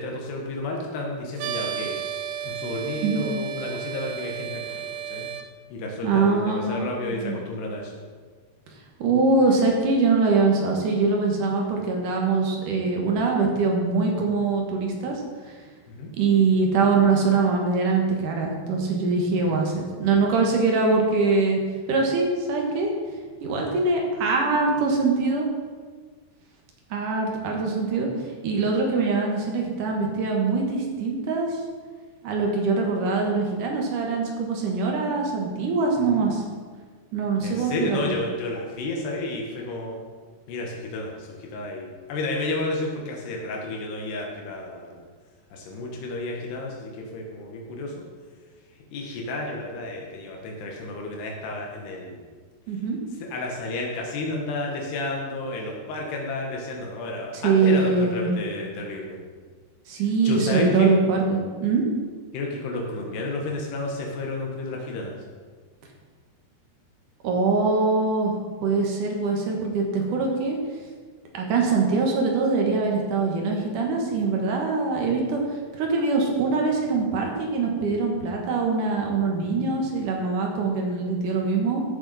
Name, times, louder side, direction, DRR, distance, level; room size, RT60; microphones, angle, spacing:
voice 1, 0.0-1.9 2.4-5.3 5.7-7.9 15.9-16.1 19.4-19.5 36.0-36.2 37.4-40.0 40.5-45.1 45.5-48.0 48.9-52.2 53.2-59.2 60.2-60.9 62.3-65.2 79.6-79.7, left 2 dB, 80° left, 0 dB, 3.3 m, -31 dB
sound 1, 1.4-5.4, right 9 dB, 85° right, 1.8 m, -33 dB
voice 2, 6.0-7.4 9.0-15.2 15.5-15.6 16.2-21.6 21.9-22.9 23.4-25.5 26.9-28.1 28.4-31.6 32.2-36.4 37.1-38.1 52.7-53.0 57.3-58.3 59.9-61.8 67.2-68.3 68.6-70.6 71.3-75.4 75.8-81.8, right 4 dB, 60° right, 0 dB, 2.5 m, -23 dB
14.5 x 7.0 x 4.1 m, 1.5 s
omnidirectional pair, 4.8 m